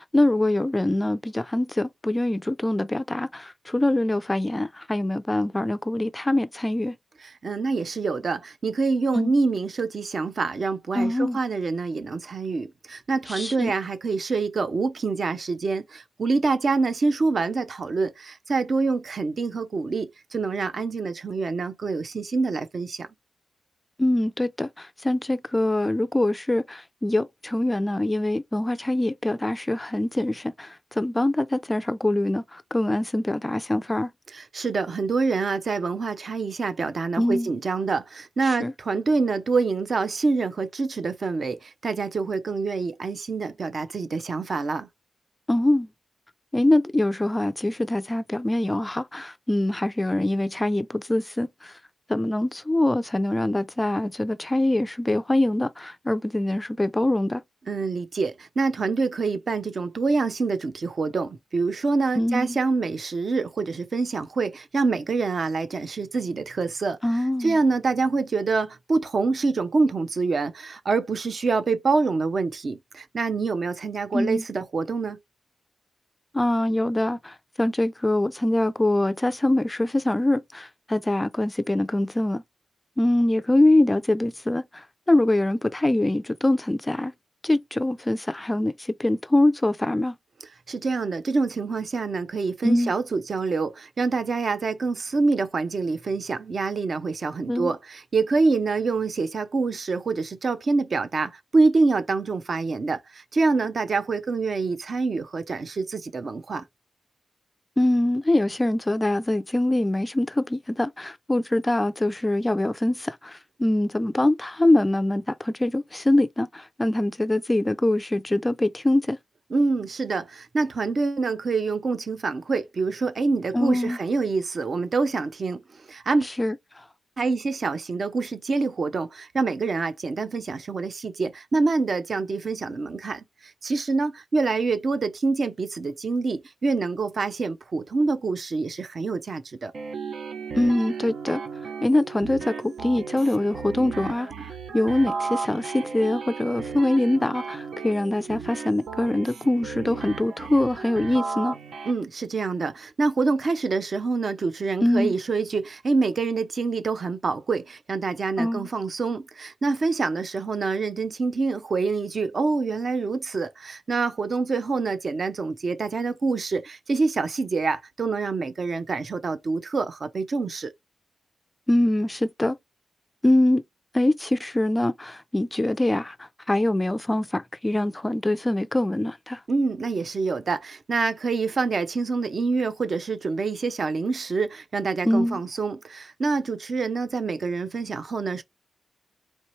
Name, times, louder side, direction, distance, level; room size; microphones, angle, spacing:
voice 1, 0.0-7.0 9.1-9.3 10.9-11.4 13.3-13.7 24.0-34.1 37.2-37.5 38.4-38.7 45.5-45.9 46.5-51.8 52.1-57.4 62.2-62.6 67.0-67.6 74.1-74.4 76.3-82.4 83.0-87.1 87.4-90.1 92.6-92.9 97.5-97.7 107.8-119.2 123.5-124.0 126.2-126.8 140.5-141.4 141.8-144.5 144.7-151.6 154.8-155.1 158.4-158.7 171.7-172.6 173.2-173.6 173.9-179.4 185.0-185.4, left 1 dB, 15° left, 0.3 m, -24 dB
voice 2, 7.2-23.1 34.3-44.9 57.7-67.0 67.4-75.2 90.7-106.6 119.5-126.3 127.2-139.7 151.9-170.7 179.5-188.4, right 4 dB, 50° right, 0.6 m, -26 dB
sound 1, 139.7-151.9, right 5 dB, 85° right, 0.7 m, -35 dB
4.4 x 3.0 x 3.1 m
wide cardioid pair, 125°, 0 cm